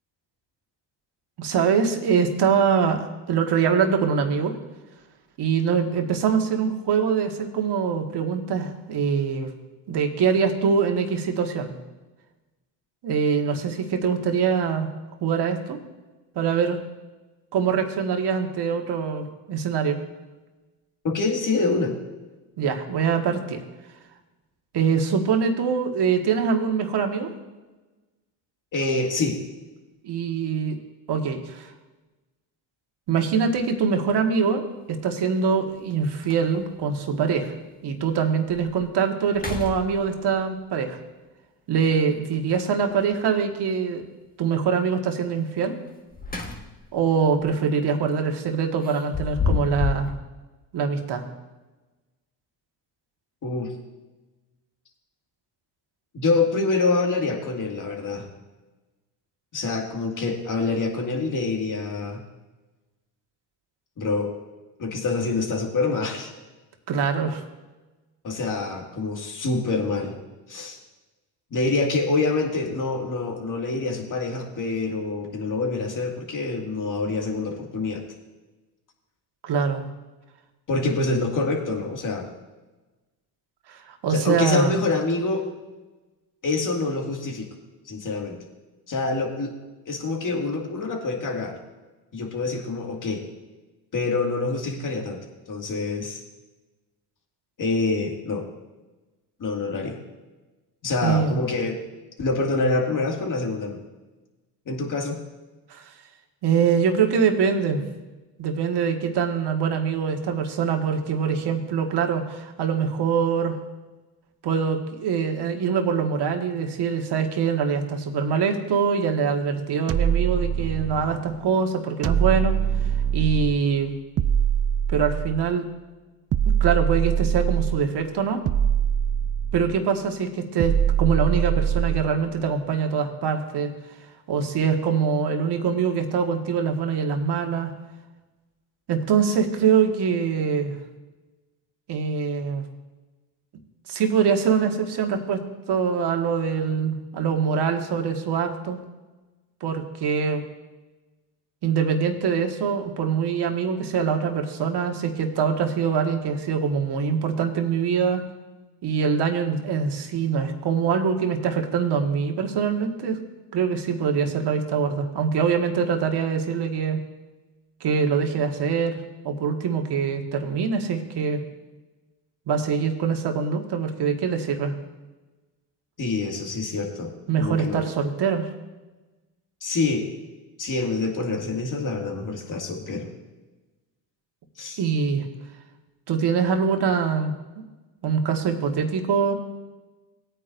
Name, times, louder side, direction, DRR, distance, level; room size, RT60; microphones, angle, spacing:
voice 1, 1.4-4.6 5.4-9.5 9.9-11.7 13.0-14.9 15.2-15.8 16.4-16.8 17.5-20.0 22.6-23.6 24.7-27.3 30.0-30.8 31.1-31.7 33.1-37.5 37.8-41.0 41.7-44.0 44.4-45.8 46.9-50.1 50.7-51.2 66.9-67.4 79.4-79.8 83.7-84.8 101.0-101.4 105.7-105.8 106.4-107.8 108.4-113.6 114.4-122.5 123.1-123.9 124.9-125.7 126.5-128.4 129.5-133.7 134.3-137.7 138.9-140.7 141.9-142.6 143.9-145.4 145.7-148.8 149.6-150.5 151.6-158.2 158.8-163.2 163.5-167.0 167.8-171.4 172.5-174.7 177.3-178.5 184.8-185.3 186.1-187.3 188.0-189.3, right 6 dB, 55° right, 4 dB, 1.7 m, -24 dB
voice 2, 21.0-22.0 28.7-29.4 53.4-53.7 56.1-58.3 59.5-62.2 64.0-64.3 64.8-66.3 68.2-70.2 70.5-70.8 71.5-78.0 80.7-82.3 84.1-85.5 86.4-87.5 87.9-88.4 88.9-89.5 89.9-91.5 92.1-93.2 93.9-95.2 95.5-96.2 97.6-98.4 99.4-100.0 100.8-101.8 102.2-103.8 104.7-105.2 176.0-177.1 177.4-177.9 179.6-180.1 180.6-183.1 184.6-184.8, left 3 dB, 40° left, 1 dB, 2.3 m, -26 dB
sound 1, 33.5-33.6 35.4-35.5 35.9-36.0 36.2-36.8 37.4-37.5 38.0-38.1 38.5-38.9 39.3-40.4 42.5-43.1 45.9-46.9 47.3-47.5 48.8-50.1, left 5 dB, 20° left, 1.6 m, -30 dB
sound 2, 119.9-121.2 122.0-123.7 124.2-125.6 126.3-127.9 128.5-129.9 130.6-132.2, right 8 dB, 35° right, 0.5 m, -23 dB
17.5 x 9.2 x 2.6 m, 1.2 s
supercardioid pair, 75°, 47 cm